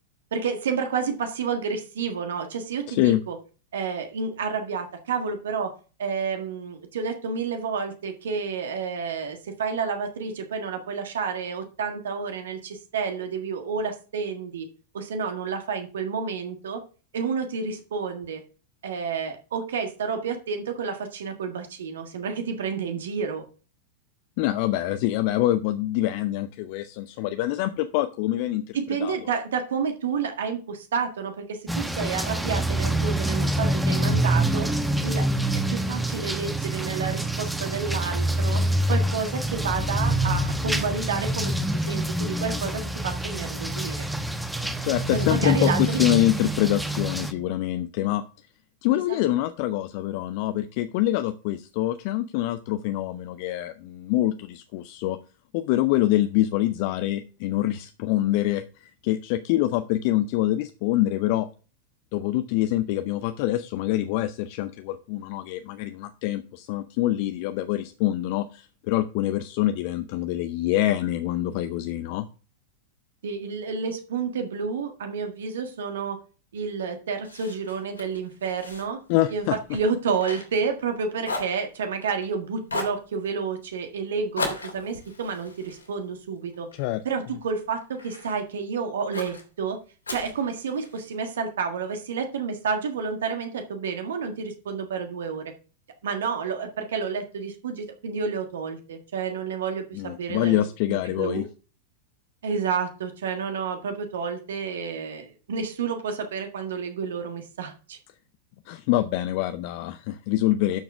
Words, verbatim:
Perché sembra quasi passivo-aggressivo, no, cioè se io ti Sì. dico, ehm, in arrabbiata: "Cavolo però, ehm, ti ho detto mille volte che, ehm, se fai la lavatrice poi non la puoi lasciare ottanta ore nel cestello e devi o la stendi o se no non la fai in quel momento", e uno ti risponde, ehm: "Okay, starò più attento", con la faccina col bacino. Sembra che ti prende in giro. No, vabbè, sì, vabbè, poi un po' dipende anche questo, insomma, dipende sempre un po', ecco, come viene Dipende interpretato. da da come tu l hai impostato, no, perché se tu sei arrabbiata e mi chiedi: "Non so dove hai mangiato", cioè è più facile leggere nella risposta dell'altro qualcosa che vada a a convalidare come tu ti senti, quindi qualcosa che ti va bene così. Certo, è Poi sempre un magari po' l'altro questione di interpretazione sicuramente, ma ti volevo chiedere esatto. un'altra cosa però, no, perché collegato a questo c'è anche un altro fenomeno che è, mhmm, molto discusso, ovvero quello del visualizzare e non rispondere, che c'è chi lo fa perché non ti vuole rispondere, però dopo tutti gli esempi che abbiamo fatto adesso magari può esserci anche qualcuno, no, che magari non ha tempo, sta un attimo lì, dice: "Vabbè poi rispondo", no, però alcune persone diventano delle iene quando fai così, no? Sì, il le spunte blu a mio avviso sono il terzo girone dell'inferno. Io infatti le ho tolte proprio perché, cioè magari io butto l'occhio veloce e leggo che cosa mi hai scritto, ma non ti rispondo subito. Però tu Certo. col fatto che sai che io ho letto, cioè è come se io mi fossi messa al tavolo, avessi letto il messaggio e volontariamente ho detto: "Bene, mo' non ti rispondo per due ore". Cioè, ma no, l'ho perché l'ho letto di sfuggita, quindi io le ho tolte, cioè non ne voglio più Mh, sapere delle vaglielo a spunte spiegare poi. blu. Esatto, cioè no, no, proprio tolte e nessuno può sapere quando leggo i loro messaggi. Va bene, guarda, risolveremo.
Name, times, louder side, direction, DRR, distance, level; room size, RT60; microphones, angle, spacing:
voice 1, 0.3-3.4 3.7-5.7 6.0-14.7 14.9-16.8 17.1-18.4 18.8-23.4 28.7-34.7 35.0-35.3 35.7-38.6 38.9-44.1 45.1-46.0 49.1-49.2 73.2-76.2 76.5-79.0 79.3-79.4 79.7-86.7 87.0-89.8 90.1-95.4 96.0-100.6 100.9-101.5 102.4-108.0, right 5 dB, 60° right, 5 dB, 1.6 m, -30 dB
voice 2, 2.9-3.2 24.4-29.2 44.6-48.2 48.8-55.2 55.5-61.5 62.1-72.3 79.1-79.6 86.7-87.0 99.9-101.5 108.7-110.8, left 14 dB, 45° left, 11 dB, 0.6 m, -25 dB
sound 1, 31.7-47.3, right 1 dB, 5° right, 1.0 m, -26 dB
Fire, 77.2-81.0 81.2-82.3 82.7-83.0 84.4-86.8 87.3-88.4 89.1-89.4 90.0-91.1, left 3 dB, 75° left, 3.3 m, -36 dB
12.5 x 7.1 x 3.5 m, 0.36 s
figure-of-eight pair, 90°, 0 cm